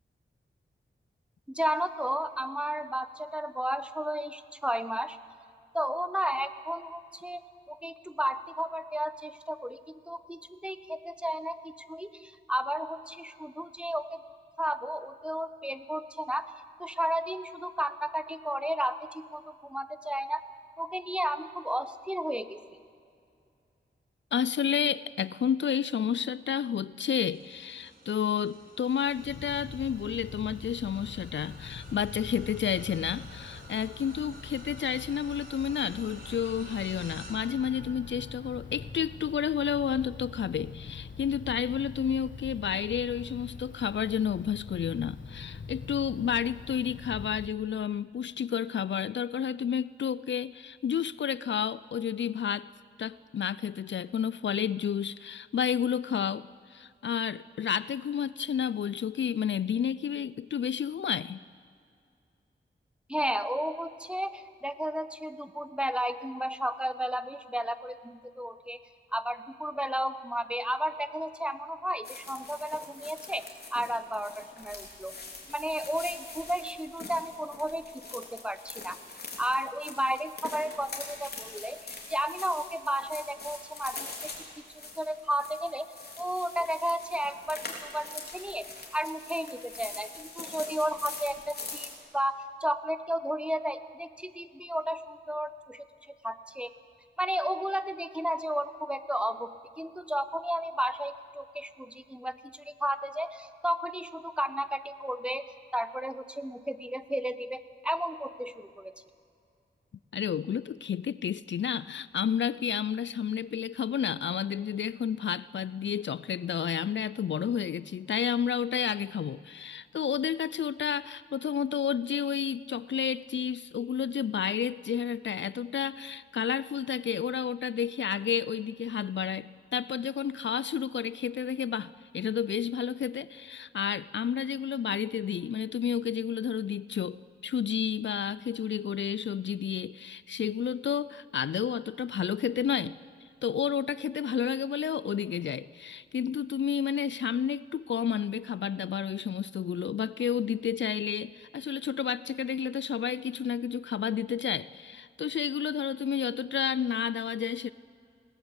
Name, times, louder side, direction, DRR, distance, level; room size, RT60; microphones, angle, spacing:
voice 1, 1.5-5.2 5.7-7.4 7.7-9.8 10.1-14.2 14.6-16.5 16.8-20.4 20.8-22.6 63.1-68.8 69.1-73.4 73.7-75.1 75.5-77.9 78.1-79.0 79.4-84.1 85.0-85.9 86.2-88.7 88.9-95.8 96.2-96.7 97.2-99.5 99.8-105.4 105.7-108.9, equal, 5° right, 11 dB, 1.0 m, -33 dB
voice 2, 24.3-52.7 53.0-56.4 56.7-61.4 110.1-143.0 143.4-157.7, left 8 dB, 75° left, 19 dB, 0.4 m, -31 dB
sound 1, 27.3-42.8 43.3-43.6 44.8-44.9, right 1 dB, 50° right, 4.1 m, -52 dB
Wind, 29.1-47.5, left 5 dB, 90° left, 1.3 m, -44 dB
sound 2, 72.0-91.9, left 3 dB, 55° left, 3.6 m, -44 dB
20.5 x 18.0 x 8.0 m, 2.4 s
wide cardioid pair, 75°, 19 cm